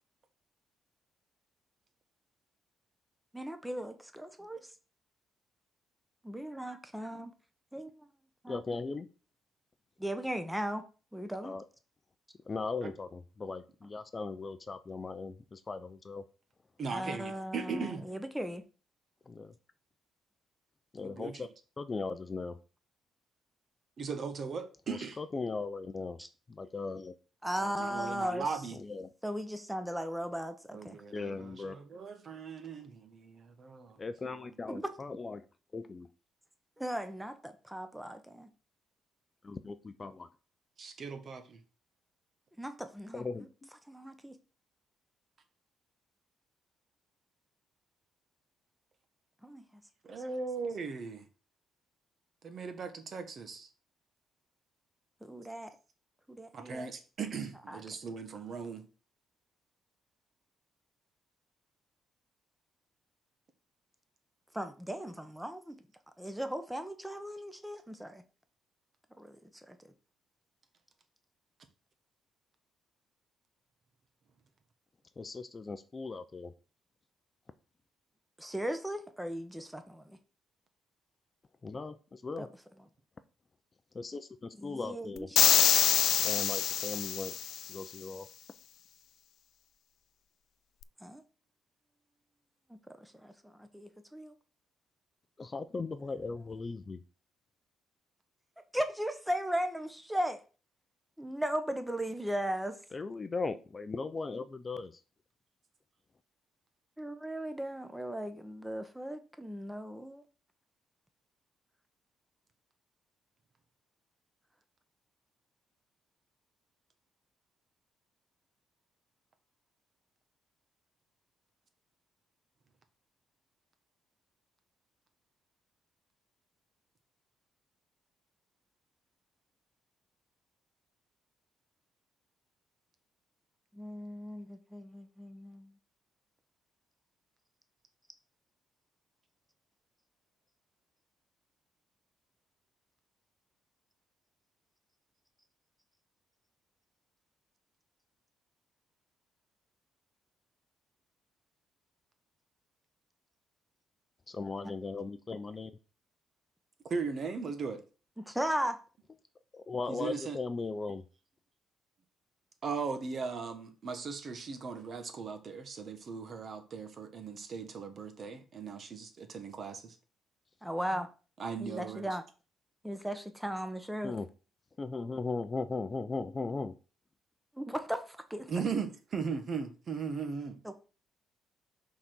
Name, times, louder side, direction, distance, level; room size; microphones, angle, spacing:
voice 1, 3.3-4.7 6.2-7.3 7.7-7.9 8.4-8.6 10.0-10.8 11.1-11.6 16.9-18.6 26.2-26.3 27.4-28.5 29.2-31.0 34.7-34.9 36.8-38.5 42.6-43.5 43.9-44.4 49.4-49.6 55.2-55.8 56.3-56.9 57.7-57.8 64.5-65.8 66.2-68.2 69.2-69.4 69.7-69.8 78.4-80.2 82.4-82.9 84.5-85.7 91.0-91.2 92.9-94.3 98.7-100.4 101.2-102.8 107.0-110.2 133.7-135.7 154.6-154.7 158.2-158.8 170.6-171.1 171.6-172.2 172.8-174.1 177.5-178.5 180.6-180.7, equal, 5° right, 1.1 m, -37 dB
voice 2, 8.5-9.1 11.4-11.6 12.5-16.2 19.3-19.5 20.9-21.5 21.8-22.5 24.9-26.2 26.6-27.1 28.9-29.1 31.1-31.7 34.0-35.4 35.7-36.1 39.4-40.3 43.1-43.5 75.2-76.5 81.6-82.0 82.2-82.5 83.9-85.3 86.2-87.3 87.7-88.3 95.4-97.0 102.9-104.9 154.3-155.7 159.5-161.0 174.0-174.3 174.8-176.7, left 4 dB, 30° left, 0.7 m, -38 dB
voice 3, 16.8-18.1 21.0-21.5 24.0-25.2 27.6-28.8 30.7-34.6 40.8-41.6 50.0-51.2 52.4-53.7 56.5-58.8 156.9-157.8 159.9-160.4 162.6-170.0 171.4-172.2 178.5-180.6, right 5 dB, 50° right, 1.3 m, -38 dB
sound 1, 85.4-87.6, left 10 dB, 70° left, 0.3 m, -25 dB
5.8 x 4.2 x 6.2 m
cardioid pair, 90°, 0 cm